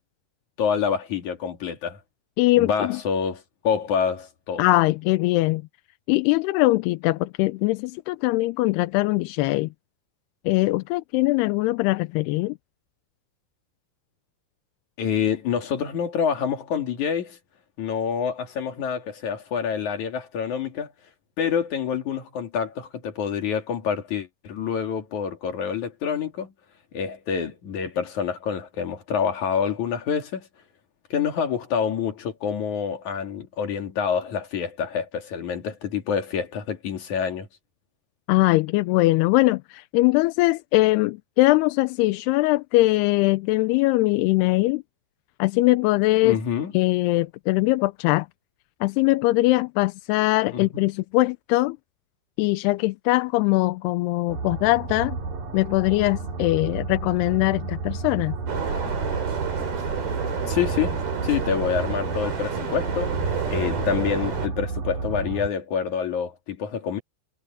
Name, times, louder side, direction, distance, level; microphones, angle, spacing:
voice 1, 0.6-2.0 2.6-4.7 15.0-17.4 17.8-20.9 21.4-26.5 26.9-30.5 31.1-37.5 46.2-46.7 50.5-50.8 60.5-63.2 63.5-67.0, left 7 dB, 50° left, 3.6 m, -27 dB
voice 2, 2.4-3.0 4.6-5.6 6.1-9.7 10.5-12.5 38.3-44.8 45.4-46.4 46.7-48.3 48.8-51.8 52.4-55.2 55.5-58.3, left 20 dB, 90° left, 2.7 m, -21 dB
sound 1, 54.3-65.5, right 4 dB, 50° right, 4.8 m, -32 dB
sound 2, 58.5-64.5, right 6 dB, 70° right, 7.1 m, -29 dB
omnidirectional pair, 4.5 m